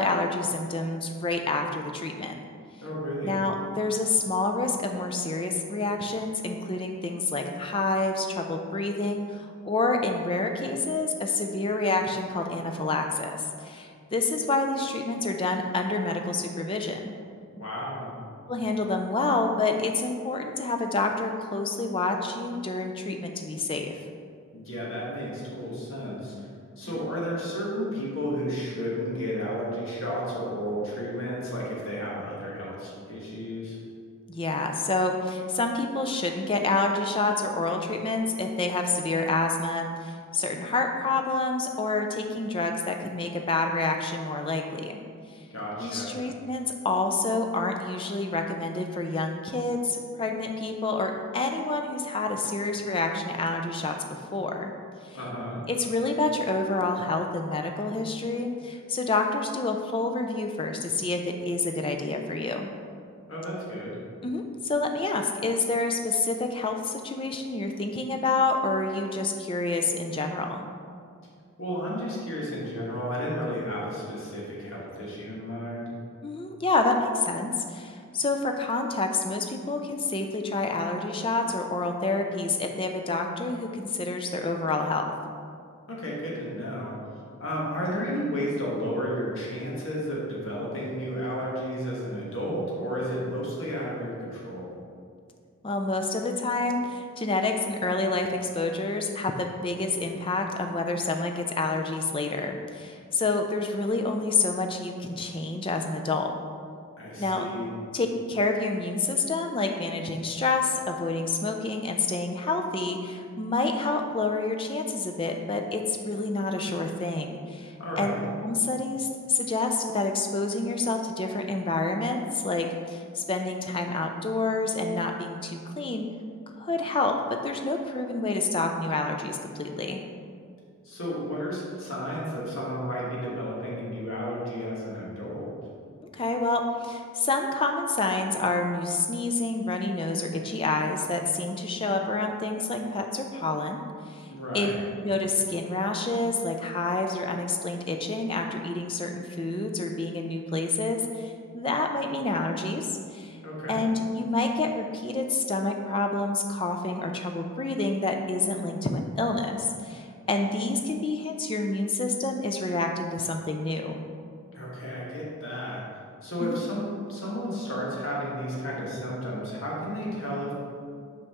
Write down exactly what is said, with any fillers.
allergy symptoms right after the treatment. Now, there's a small risk of more serious reactions, including things like hives, trouble breathing, or in rare cases, a severe reaction called anaphylaxis. This is why these treatments are done under medical supervision. Will handle them well, but it's important to have a doctor closely watch you during treatment to be safe. Yeah, so some people shouldn't get allergy shots or oral treatments if they have severe asthma, certain heart problems, or taking drugs that could make a bad reaction more likely. These treatments also aren't usually recommended for young kids, pregnant people, or anyone who's had a serious reaction to allergy shots before. It's really about your overall health and medical history, so doctors do a full review first to see if it is a good idea for you. Mhm. So let me ask, is there a specific health situation you're thinking about, or are you just curious in general? Mhm. Yeah, that makes sense. So, for context, most people can safely try allergy shots or oral therapies if they have a doctor who considers their overall health. Well, most of the time, genetics and early life exposures have the biggest impact on whether someone gets allergies later. So, there's really only so much you can change as an adult. Now, taking care of your immune system, like managing stress, avoiding smoking, and staying healthy, might help lower your chances a bit, but it's really not a sure thing. And some studies suggest that exposing yourself to different environments, like spending time outdoors and not being too clean, could help, but there's no proven way to stop new allergies completely. Okay, well, some common signs are new sneezing, runny nose, or itchy eyes that seem to show up around things like pets or pollen. If you notice skin rashes like hives or unexplained itching after eating certain foods or being in new places, that might mean allergies. And you might get repeated stomach problems, coughing, or trouble breathing that isn't linked to an illness. And these can be hints your immune system is reacting to something new. Mhm.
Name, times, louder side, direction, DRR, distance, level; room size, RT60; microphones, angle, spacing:
voice 1, 0.0-2.4 3.2-17.2 18.5-24.0 26.9-27.0 34.3-45.0 45.8-54.7 55.1-55.2 55.7-62.7 64.2-70.6 76.2-85.0 95.6-106.3 107.2-107.4 107.9-118.1 118.4-126.1 126.5-130.0 136.0-143.8 144.1-144.3 144.5-153.4 153.7-164.0 166.4-166.6, left 3 dB, 25° left, 5 dB, 0.4 m, -28 dB
voice 2, 2.8-3.4 17.5-18.2 24.5-26.5 26.8-33.8 45.5-46.2 55.1-55.6 63.3-64.0 71.6-75.9 85.9-86.9 87.4-94.8 107.0-107.7 117.8-118.2 130.8-135.5 144.3-144.8 153.4-153.8 164.5-165.8 166.2-170.5, equal, 70° left, -4 dB, 1.4 m, -32 dB
5.5 x 5.3 x 3.5 m, 2.2 s
head